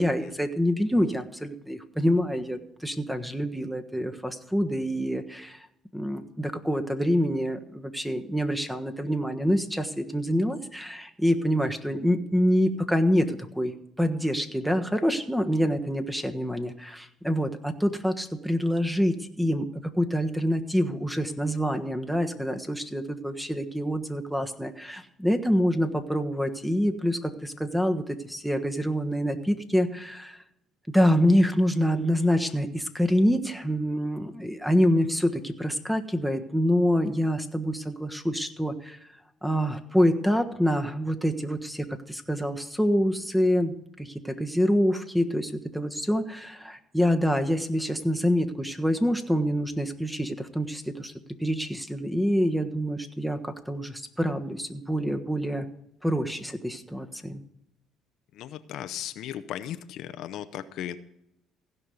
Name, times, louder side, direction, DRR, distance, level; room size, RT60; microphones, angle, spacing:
voice 1, 0.0-5.6 5.9-30.4 30.9-39.0 39.4-51.1 51.4-55.7 56.0-57.4, equal, 5° right, 7 dB, 1.4 m, -26 dB
voice 2, 58.3-61.0, left 11 dB, 70° left, 10 dB, 0.7 m, -36 dB
16.0 x 5.4 x 7.8 m, 0.78 s
supercardioid pair, 70°, 0 cm